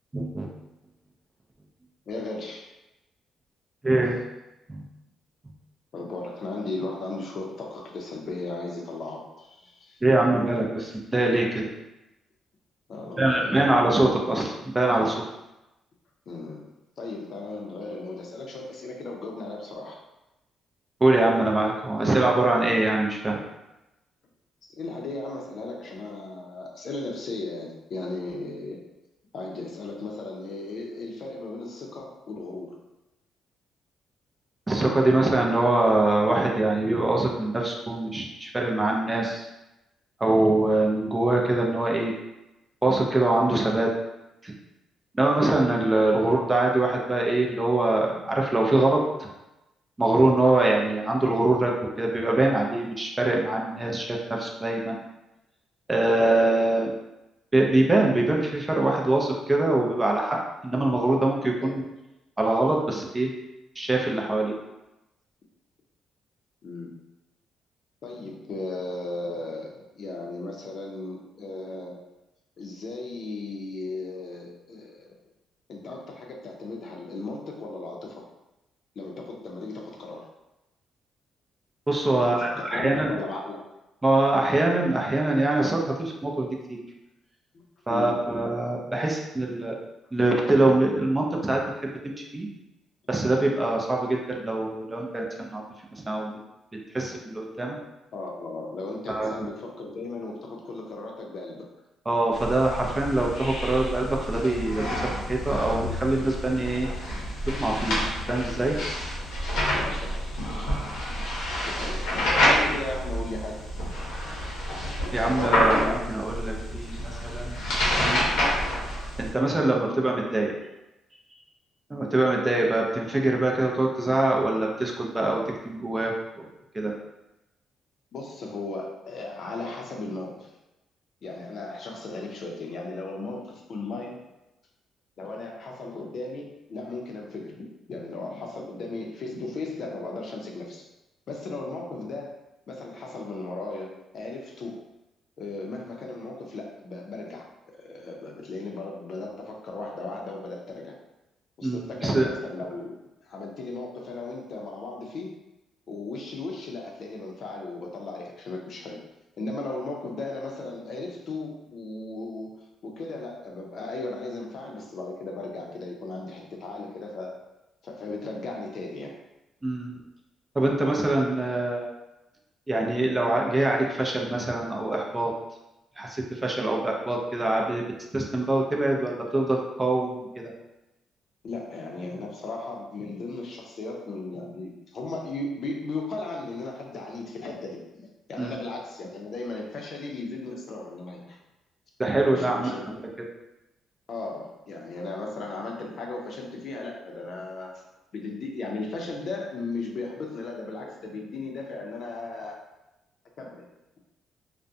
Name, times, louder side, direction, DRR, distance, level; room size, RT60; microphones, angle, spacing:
voice 1, 0.1-0.5 3.8-4.2 4.7-4.8 10.0-11.6 13.2-15.2 21.0-23.4 34.7-39.5 40.2-42.1 42.8-43.9 44.4-44.5 45.2-49.3 50.0-55.0 55.9-56.9 57.5-61.8 62.4-63.3 63.8-64.6 81.9-83.1 84.0-86.8 87.9-89.7 90.1-91.7 92.3-92.5 93.1-95.6 95.9-96.3 96.9-97.8 99.1-99.5 102.1-104.9 105.3-106.9 107.6-107.9 108.3-108.8 115.1-117.6 117.9-118.2 119.2-120.5 121.9-126.5 126.7-126.9 151.6-152.3 169.6-169.9 170.6-171.9 172.7-175.3 176.0-177.8 178.1-180.5 188.4-188.5 192.0-193.0, right 2 dB, 20° right, -1 dB, 0.4 m, -24 dB
voice 2, 2.1-2.7 5.9-10.0 12.9-14.2 16.3-16.7 17.0-20.0 24.8-28.8 29.3-32.8 46.1-46.3 61.6-61.8 66.6-67.0 68.0-72.0 72.6-75.0 75.7-78.2 79.0-80.3 82.1-83.6 87.5-87.6 87.9-88.2 98.1-101.7 109.7-110.2 111.6-113.6 128.1-130.5 131.2-134.2 135.2-137.6 137.9-140.8 141.3-142.3 142.7-144.8 145.4-147.5 147.7-150.9 151.6-152.9 153.2-155.3 155.9-159.0 159.4-162.6 162.8-167.4 167.8-169.1 181.4-187.8 188.3-191.4 192.2-192.9 194.1-197.8 198.1-202.6 203.4-203.6, left 3 dB, 60° left, 0 dB, 0.5 m, -36 dB
sound 1, 102.3-119.3, equal, 90° left, 0.7 m, -28 dB
2.4 x 2.1 x 2.6 m, 0.96 s
cardioid pair, 90°, 0 cm